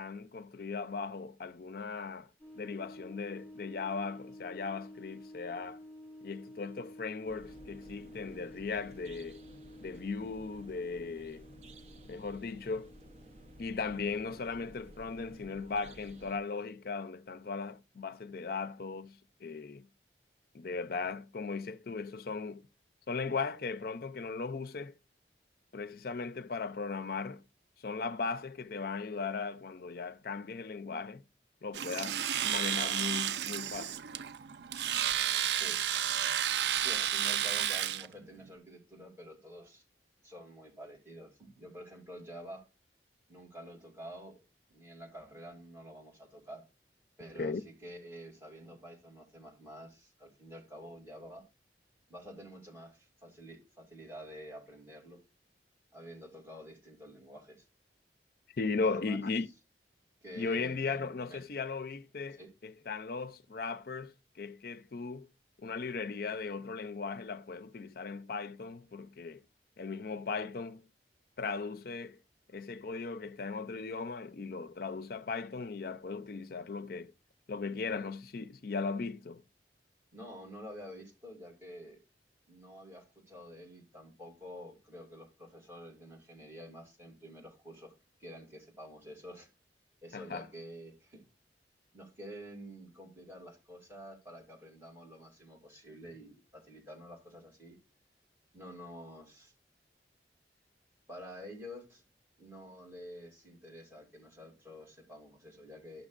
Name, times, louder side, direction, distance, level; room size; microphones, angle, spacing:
voice 1, 0.0-2.3 2.6-5.8 6.2-9.4 9.8-11.5 12.0-12.9 13.6-19.9 20.5-22.6 23.1-24.9 25.7-27.4 27.8-31.2 31.6-34.0 47.4-47.6 58.5-59.5 60.4-65.3 65.6-69.4 69.8-70.9 71.4-72.2 72.5-77.1 77.5-79.4 90.1-90.5, left 4 dB, 55° left, 0.5 m, -37 dB
sound 1, 2.4-16.6, left 1 dB, 10° left, 3.4 m, -53 dB
sound 2, 7.2-16.4, right 1 dB, 40° right, 0.7 m, -54 dB
Domestic sounds home sounds, 31.7-38.1, right 10 dB, 75° right, 0.4 m, -32 dB
voice 2, 35.5-35.8 36.7-39.8 40.2-42.7 43.3-44.4 44.7-46.7 47.2-51.4 52.1-55.2 55.9-57.7 58.8-59.2 60.2-61.4 62.3-62.5 80.1-82.0 82.5-87.9 88.2-89.5 90.0-91.2 91.9-97.8 98.5-99.5 101.1-102.0 102.4-106.1, equal, 15° right, 2.5 m, -49 dB
12.0 x 6.2 x 2.4 m
head